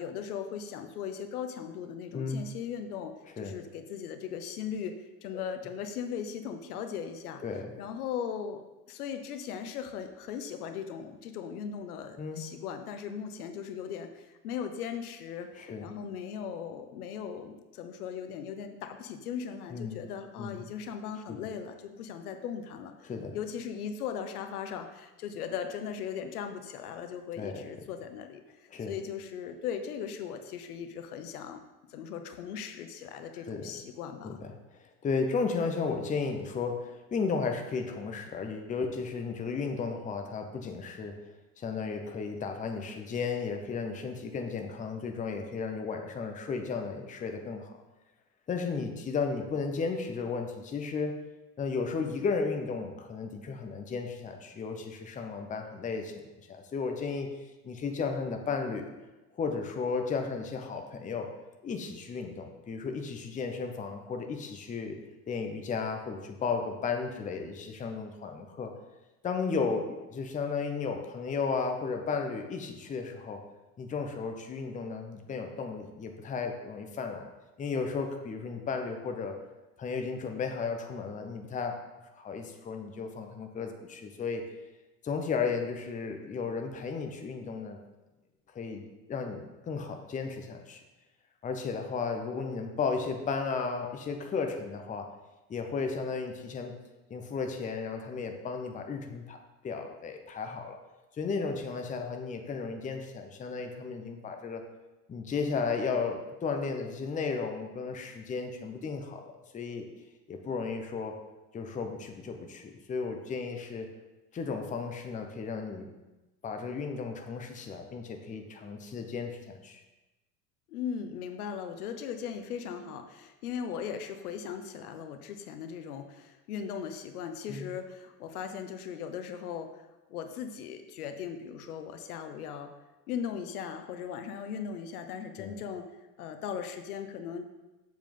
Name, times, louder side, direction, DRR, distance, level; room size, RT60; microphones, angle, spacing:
voice 1, 0.0-7.4 7.8-8.6 8.9-28.4 28.9-31.6 31.9-34.4 120.7-129.8 130.1-132.7 133.1-135.9 136.2-137.5, left 7 dB, 65° left, 8 dB, 0.9 m, -38 dB
voice 2, 7.4-7.7 12.2-12.4 15.6-15.9 19.7-20.0 20.4-20.7 23.0-23.4 27.4-27.5 28.7-28.9 33.5-33.7 34.2-34.5 34.8-41.2 41.6-47.8 48.5-51.2 51.6-57.3 57.6-58.9 59.4-61.3 61.6-65.0 65.3-68.7 69.2-73.4 73.8-77.3 77.6-79.4 79.8-81.8 82.2-84.4 85.0-87.8 88.5-88.8 89.1-90.8 91.4-95.1 95.5-96.7 97.1-99.4 99.6-100.8 101.2-104.6 105.1-109.9 110.3-111.2 111.5-113.9 114.3-115.9 116.4-119.8 127.5-127.7 135.4-135.5, left 5 dB, 15° left, 4 dB, 0.8 m, -34 dB
7.3 x 7.3 x 3.8 m, 1.1 s
figure-of-eight pair, 80°, 49 cm